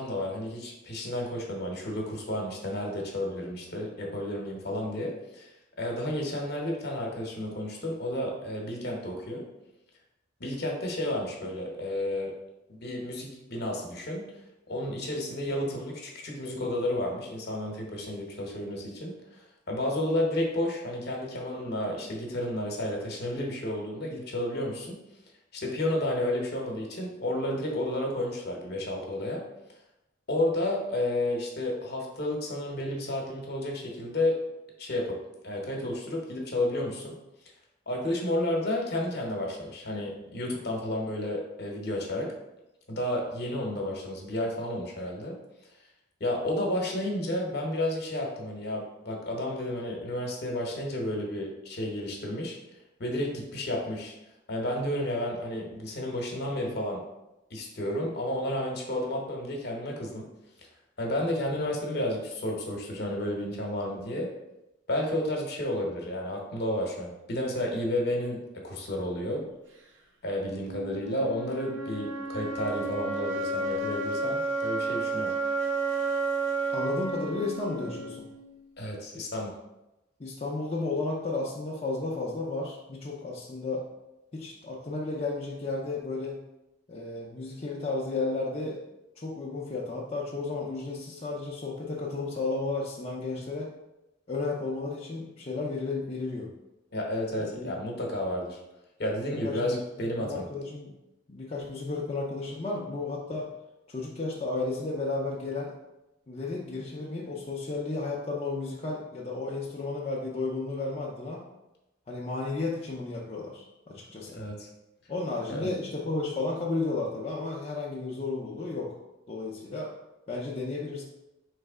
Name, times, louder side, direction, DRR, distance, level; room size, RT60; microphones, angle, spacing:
voice 1, 0.0-5.5 5.8-9.4 10.4-12.3 12.7-14.2 14.7-19.1 19.7-25.0 25.5-29.4 30.3-34.4 34.8-35.1 35.4-37.2 37.9-42.3 42.9-45.3 46.2-52.6 53.0-54.1 54.5-57.0 57.5-60.2 61.0-64.3 64.9-69.4 70.2-75.3 78.8-79.5 96.9-98.6 99.0-100.5 114.3-114.7 115.5-115.7, left 1 dB, 55° left, 0 dB, 1.0 m, -31 dB
sound 1, 70.6-78.6, right 3 dB, 75° right, 0.7 m, -31 dB
voice 2, 76.7-78.3 80.2-83.9 84.3-86.4 86.9-88.8 89.2-93.7 94.3-96.5 97.4-97.7 99.4-99.7 100.2-100.9 101.3-103.5 103.9-105.7 106.3-111.5 112.1-114.4 115.1-119.0 119.3-119.9 120.3-121.0, left 3 dB, 30° left, -4 dB, 0.5 m, -33 dB
4.6 x 3.2 x 3.5 m, 0.94 s
head